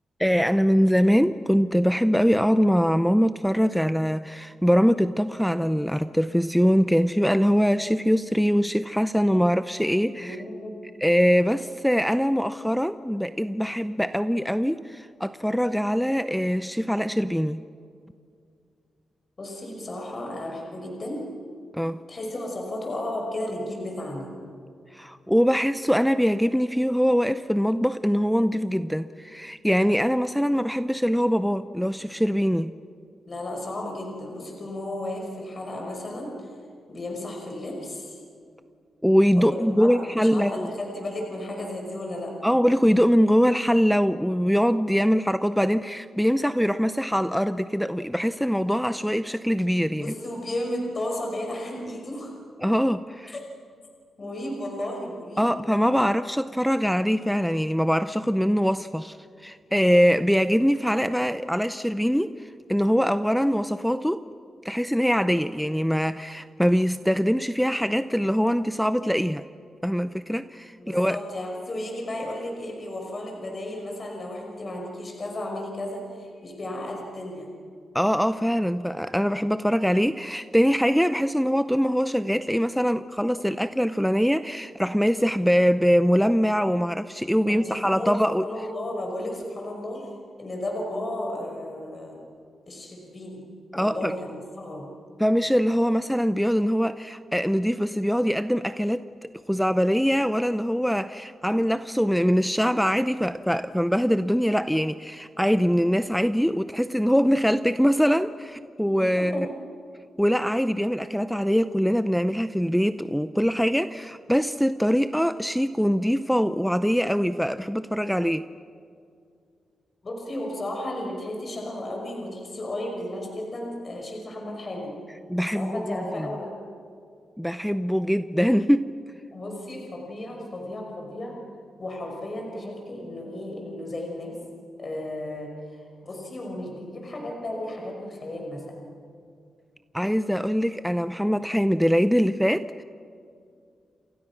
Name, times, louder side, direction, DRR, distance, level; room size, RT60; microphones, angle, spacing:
voice 1, 0.2-10.4 11.0-17.6 21.7-22.0 24.9-32.7 39.0-40.7 42.4-50.1 52.6-53.3 55.4-64.2 64.6-69.4 69.8-71.2 77.9-88.4 93.7-94.1 95.2-99.0 99.5-109.5 110.2-118.4 125.3-126.3 127.4-128.9 139.9-142.8, equal, ahead, 11 dB, 0.6 m, -23 dB
voice 2, 10.2-10.7 19.4-21.2 22.1-24.3 33.3-36.5 36.9-38.2 39.4-42.3 50.0-52.3 53.3-53.4 54.2-55.9 70.8-77.5 87.5-88.1 88.4-92.2 92.7-93.4 93.7-94.9 108.9-109.5 120.0-124.9 125.5-126.5 129.3-131.3 131.8-134.3 134.8-138.9, left 1 dB, 30° left, 1 dB, 5.6 m, -34 dB
30.0 x 28.0 x 6.1 m, 2.3 s
wide cardioid pair, 155°, 0 cm